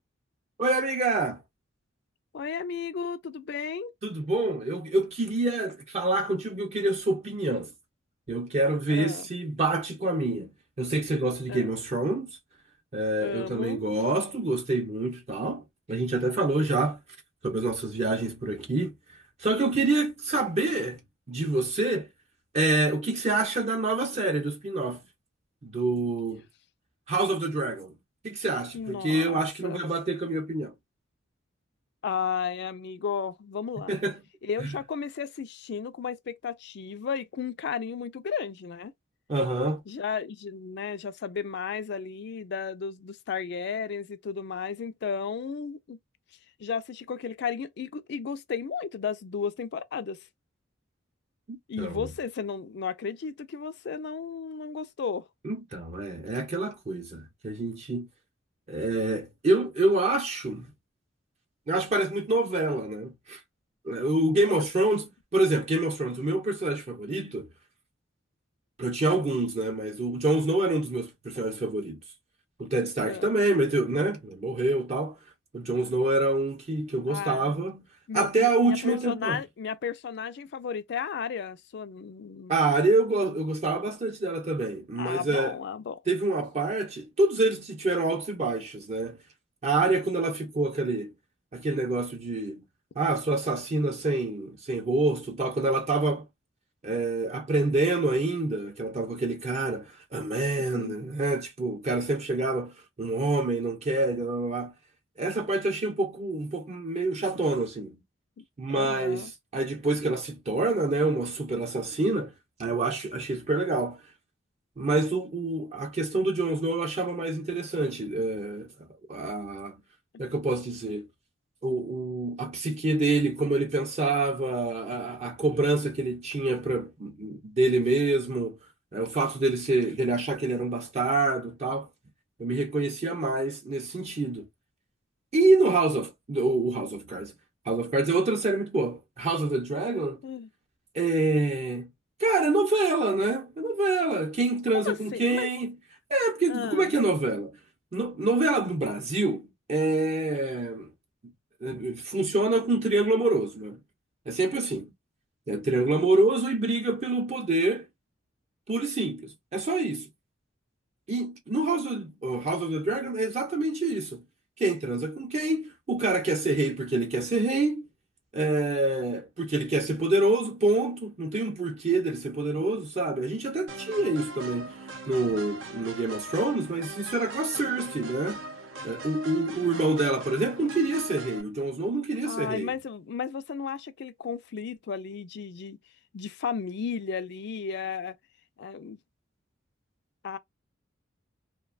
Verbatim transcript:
Oi, amiga! Oi, amigo, tudo bem? Tudo bom? Eu, eu queria falar contigo que eu queria a sua opinião. Eu quero ver Ah, se bate com a minha. Eu sei que você gosta de Game ah, of Thrones. É, eu também amo. gosto, gostei muito e tal. A gente até falou já sobre as nossas viagens por aqui. Só que eu queria saber de você, é, o que que você acha da nova série, do spin-off, do House of the Dragon. O que que você acha? Porque eu acho que não Nossa. vai bater com a minha opinião. Ai, amigo, vamos lá. Eu já comecei assistindo com uma expectativa e com um carinho muito grande, né? Aham. Já, já, né, já saber mais ali da, dos, dos Targaryens e tudo mais, então já assisti com aquele carinho e, go- e gostei muito das duas temporadas. E Então. você, você não, não acredito que você não, não gostou. Então, é, é aquela coisa que a gente. é, eu, eu acho. Eu acho que parece muito novela, né? O Game of Thrones, por exemplo, Game of Thrones, o meu personagem favorito, eu tinha alguns, né? Mas o Jon Snow era um dos meus personagens favoritos. O Ted Stark Ah, também, mas eu, né? Morreu e tal. O Jon Snow era um que, que eu ah, gostava. Mi- Até a Minha última temporada. personagem, minha personagem favorita é a Arya. Sua... A Arya eu, go- eu gostava bastante dela também, Ah, mas é, bom, ah, bom. teve uma parte, todos eles tiveram altos e baixos, né? A Arya, quando ela ficou aquele, aquele negócio de, ah, sua assassina sem, sem rosto, tal, quando ela tava é, aprendendo ainda, que ela tava com aquele cara, a man, né? Tipo, o cara sempre chegava, um homem, não quer, blá, blá, blá. Essa parte eu achei um pouco, um pouco meio chatona, assim. Aham. Mas aí depois que ela se torna, né, uma super assassina, aí eu acho, achei super legal. Mas o, o- a questão do Jon Snow eu achava mais interessante. É, a, como é que eu posso dizer? O, o- a psique dele, como ele pensava, a, a cobrança que ele tinha pra, dele mesmo, é, o fato dele ser, dele achar que ele era um bastardo, e tal. Eu me reconhecia mais nesse sentido. E no House of, o House of Cards. House of Cards é outra série muito boa. House of the Dragon Hum. é. Cara, é novela, né? É novela. Quem Como transa com assim? Mas. quem. É, porque como é que Ah, é novela? No- novela no Brasil é... é- funciona com triângulo amoroso, né? É sempre assim. É triângulo amoroso e briga pelo poder puro e simples. É só isso. E no House of, oh, House of the Dragon é exatamente isso. Quem transa com quem? O cara quer ser rei porque ele quer ser rei, é, porque ele quer ser poderoso, ponto. Não tem um porquê dele ser poderoso, sabe? A gente até tinha isso também no, no Game of Thrones, mas isso era com a Cersei, né? É, O, o, o irmão dela, por exemplo, não queria ser rei. O Jon Snow não queria ser Ai, rei. mas, mas você não acha aquele conflito ali de, de, de família ali? É, é,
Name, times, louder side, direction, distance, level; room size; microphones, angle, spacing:
voice 1, 0.6-1.4 4.0-7.7 8.3-12.3 12.9-17.0 17.4-18.9 19.4-21.0 21.3-22.1 22.5-25.0 25.6-26.4 27.1-28.0 28.2-30.7 33.9-34.2 34.6-34.7 39.3-39.8 51.5-52.1 55.4-58.1 58.7-60.7 61.7-63.4 63.8-67.5 68.8-72.0 72.6-75.2 75.5-77.9 78.1-79.4 82.5-85.5 86.1-89.2 89.6-91.1 91.5-92.6 93.0-96.3 96.8-99.9 100.1-102.7 103.0-104.7 105.2-108.0 108.6-109.3 109.5-112.3 112.6-114.0 114.8-118.7 119.1-119.8 120.2-121.1 121.6-128.6 128.9-131.9 132.4-134.5 135.3-137.3 137.7-140.2 140.9-141.9 142.2-145.7 146.1-147.6 147.9-150.9 151.6-153.8 154.3-154.9 155.5-157.9 158.7-160.1 161.1-164.2 164.6-167.9 168.3-174.8 175.1-178.4 178.8-182.7, right 2 dB, 35° right, 0.5 m, -27 dB
voice 2, 2.3-3.9 8.9-9.3 11.5-11.7 13.2-14.0 28.7-29.8 32.0-33.9 34.4-38.9 39.9-46.0 46.6-50.2 51.7-55.3 73.0-73.3 77.1-77.6 78.1-82.6 85.0-86.0 100.5-101.0 108.4-108.5 108.7-109.3 140.2-140.5 144.7-145.5 146.5-146.9 180.6-180.7 182.2-185.8 186.1-188.1 188.6-189.0 190.2-190.4, left 6 dB, 60° left, 0.4 m, -34 dB
sound 1, 173.7-181.4, right 2 dB, 85° right, 0.6 m, -40 dB
2.6 x 2.2 x 2.3 m
head